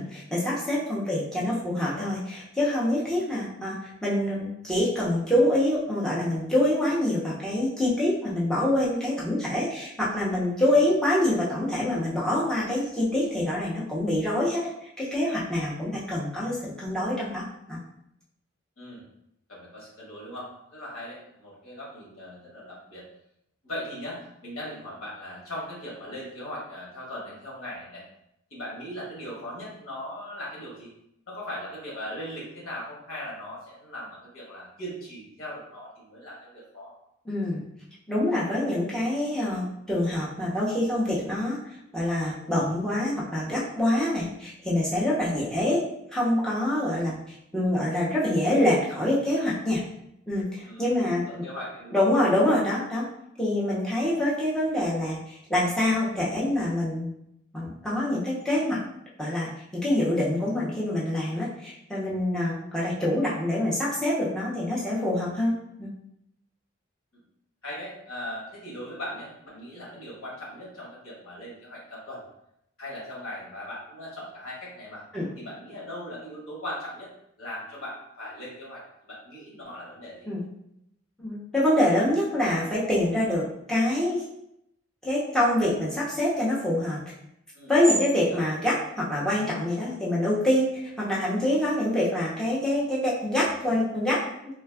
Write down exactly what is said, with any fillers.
mình sắp xếp công việc cho nó phù hợp thôi, chứ không nhất thiết là, ờ, mình chỉ cần chú ý, ờ, gọi là, mình chú ý quá nhiều vào cái chi tiết mà mình bỏ quên cái tổng thể, hoặc là mình chú ý quá nhiều vào tổng thể mà mình bỏ qua cái chi tiết thì rõ ràng nó cũng bị rối hết á. Cái kế hoạch nào cũng phải cần có cái sự cân đối trong đó. Ờ. Ừm, cần phải có sự cân đối, đúng không? Rất là hay đấy, một cái góc nhìn, ờ, rất là đặc biệt. Vậy thì nhá, mình đang định hỏi bạn là trong cái việc mà lên kế hoạch, ờ, theo tuần hay theo ngày này, thì bạn nghĩ là cái điều khó nhất nó là cái điều gì? Nó có phải là cái việc là lên lịch thế nào không? Hay là nó sẽ nằm ở cái việc là kiên trì theo được nó thì mới là cái việc khó? Ừm, đúng là với những cái, ờ, trường hợp mà đôi khi công việc nó, gọi là, bận quá hoặc là gấp quá này, thì mình sẽ rất là dễ không có, gọi là, ừm, gọi là, rất là dễ lệch khỏi cái kế hoạch nha. Ừm, nhưng Ừm, mà vỡ kế hoạch đấy, đúng không? đúng rồi, đúng rồi, đó, đó. Thì mình thấy với cái vấn đề là làm sao để mà mình, ờ, có những cái kế hoạch, gọi là, những cái dự định của mình khi mà mình làm á, và mình, ờ, gọi là, chủ động để mình sắp xếp được nó thì nó sẽ phù hợp hơn. Ừm. Ừm, hay đấy. À, thế thì đối với bạn nhé, bạn nghĩ là cái điều quan trọng nhất trong cái việc mà lên kế hoạch theo tuần hay là theo ngày và bạn cũng đã chọn cả hai cách này mà, Ừm. thì bạn nghĩ là đâu là cái yếu tố quan trọng nhất làm cho bạn phải lên kế hoạch? Thì bạn nghĩ nó là vấn đề gì? Ừm. Ừm, cái vấn đề lớn nhất là phải tìm ra được cái cái công việc mình sắp xếp cho nó phù hợp. Với Ừm, những cái việc được, mà gấp hoặc là quan trọng gì đó thì mình ưu tiên, hoặc là thậm chí có những việc là cái cái cái đe gấp quan gấp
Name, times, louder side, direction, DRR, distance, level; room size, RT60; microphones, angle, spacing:
voice 1, 0.0-14.7 15.0-17.8 37.3-37.6 38.1-45.8 46.1-49.8 50.3-51.4 51.9-53.1 53.4-57.1 57.5-58.8 59.2-65.9 75.1-75.3 80.3-80.4 81.2-84.2 85.0-87.0 87.7-94.5, left 1 dB, 5° left, -7 dB, 0.6 m, -26 dB
voice 2, 1.3-2.1 18.8-19.0 19.5-23.1 23.6-28.0 28.5-30.9 31.3-36.9 50.6-51.0 51.3-52.1 67.1-67.2 67.6-72.2 72.8-75.0 75.4-77.1 77.4-80.3 87.5-87.7 88.2-88.4, left 1 dB, 90° left, -5 dB, 1.4 m, -39 dB
3.2 x 2.3 x 3.4 m, 0.79 s
head